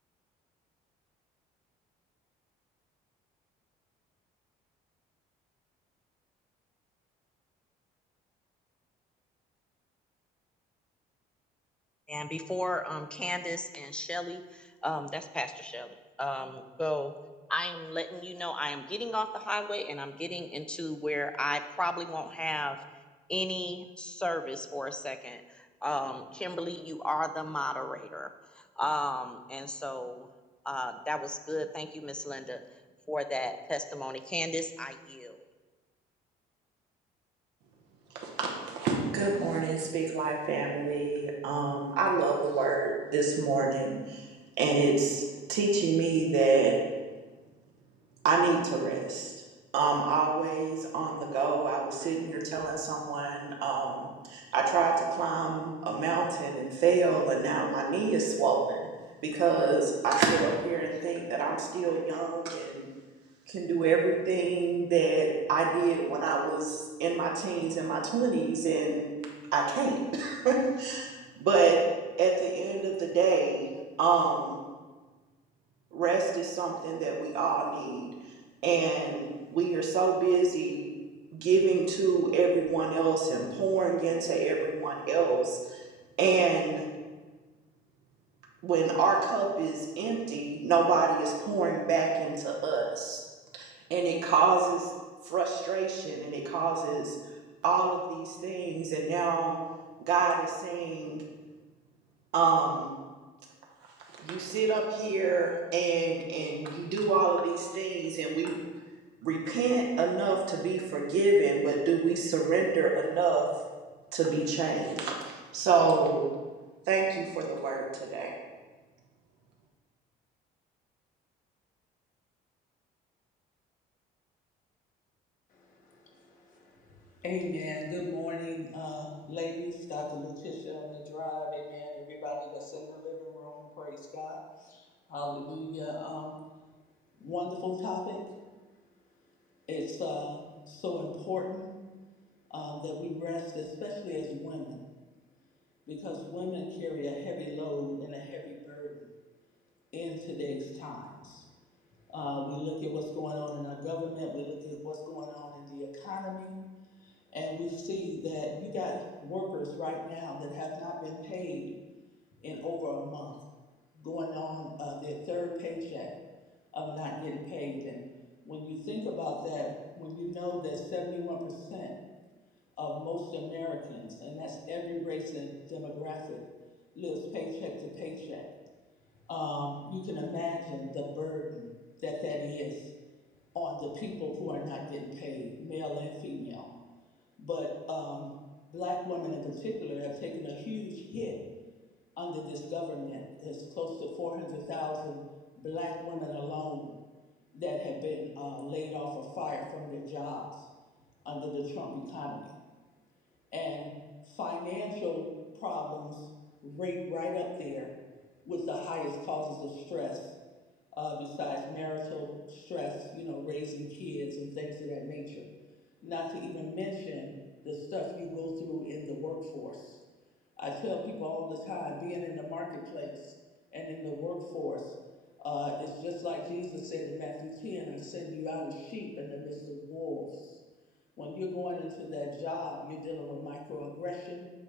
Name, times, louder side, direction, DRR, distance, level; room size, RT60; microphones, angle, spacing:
voice 1, 12.1-15.9 16.2-17.1 17.5-22.8 23.3-28.3 28.6-30.3 30.6-32.6 33.1-35.4, left 1 dB, 5° left, 9 dB, 0.3 m, -34 dB
voice 2, 38.1-44.3 44.6-45.2 45.5-46.7 48.2-49.3 49.7-58.9 59.2-62.9 63.5-69.1 69.5-71.8 72.2-73.7 74.0-74.6 75.9-78.1 78.6-80.9 81.3-85.8 86.2-86.8 88.6-93.2 93.5-94.9 95.3-97.1 97.6-99.6 100.0-101.2 102.3-102.9 104.2-108.6 109.2-113.4 114.1-116.3 116.9-118.3, right 4 dB, 90° right, 0 dB, 0.8 m, -27 dB
voice 3, 125.5-136.3 137.2-138.2 139.7-141.7 142.5-144.8 145.9-149.1 149.9-151.4 152.1-156.6 157.0-161.7 162.4-163.4 163.9-166.1 166.7-168.0 168.4-171.9 172.8-176.4 176.9-178.4 179.3-181.7 182.0-182.9 183.5-186.6 187.4-188.3 188.7-191.3 192.2-195.2 195.6-197.0 197.5-200.7 201.2-202.4 203.5-203.9 204.2-205.2 205.5-206.3 206.6-207.9 208.4-210.3 210.9-215.5 216.0-217.3 217.6-220.0 220.6-223.3 223.7-224.9 225.4-230.6 231.2-234.4, left 2 dB, 50° left, 0 dB, 1.1 m, -37 dB
8.3 x 3.2 x 3.6 m, 1.3 s
cardioid pair, 110°, 17 cm